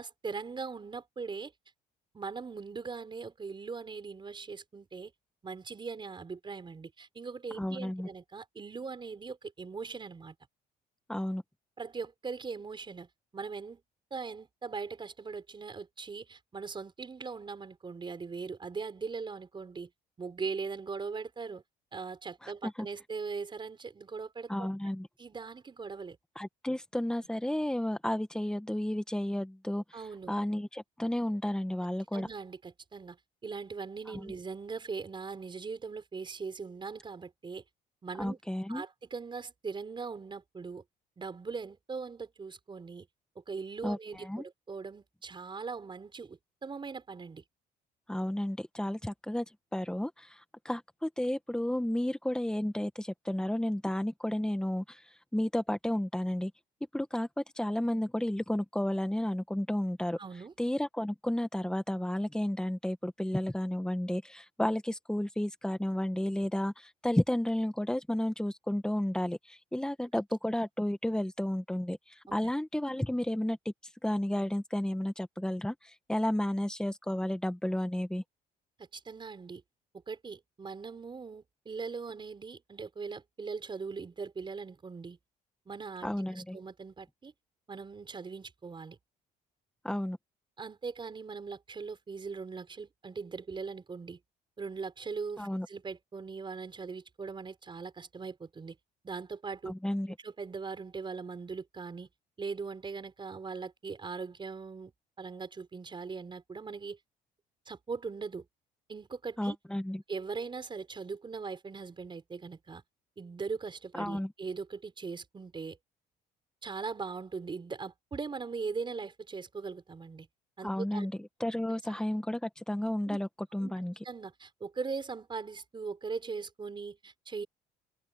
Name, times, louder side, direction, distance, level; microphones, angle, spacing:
voice 1, 0.0-1.5 2.1-5.1 5.4-10.3 11.8-13.1 13.3-13.8 14.1-19.9 20.2-21.6 21.9-24.7 25.2-26.2 29.9-30.3 32.1-37.6 38.0-38.4 38.7-40.8 41.2-43.1 43.4-47.4 60.2-60.5 72.3-72.5 78.8-79.6 80.1-85.2 85.7-87.3 87.7-89.0 90.6-94.2 94.6-98.8 99.0-99.7 100.2-102.1 102.4-104.9 105.2-107.0 107.7-108.5 108.9-109.6 110.1-112.8 113.2-115.8 116.6-120.3 120.6-121.1 123.1-123.2 123.6-123.7 124.0-127.5, right 5 dB, 30° right, 5.6 m, -40 dB
voice 2, 7.6-8.1 11.1-11.4 22.4-22.9 24.5-25.1 26.4-29.8 30.3-32.3 34.1-34.3 38.2-38.8 43.8-44.4 48.1-49.5 49.7-50.4 50.7-55.0 55.3-56.5 56.9-60.2 60.6-72.0 72.3-73.7 74.0-78.2 86.0-86.6 89.8-90.2 95.4-95.7 99.7-100.1 109.4-110.0 114.0-114.3 120.6-123.9, left 1 dB, 5° left, 1.7 m, -32 dB
cardioid pair, 110°, 17 cm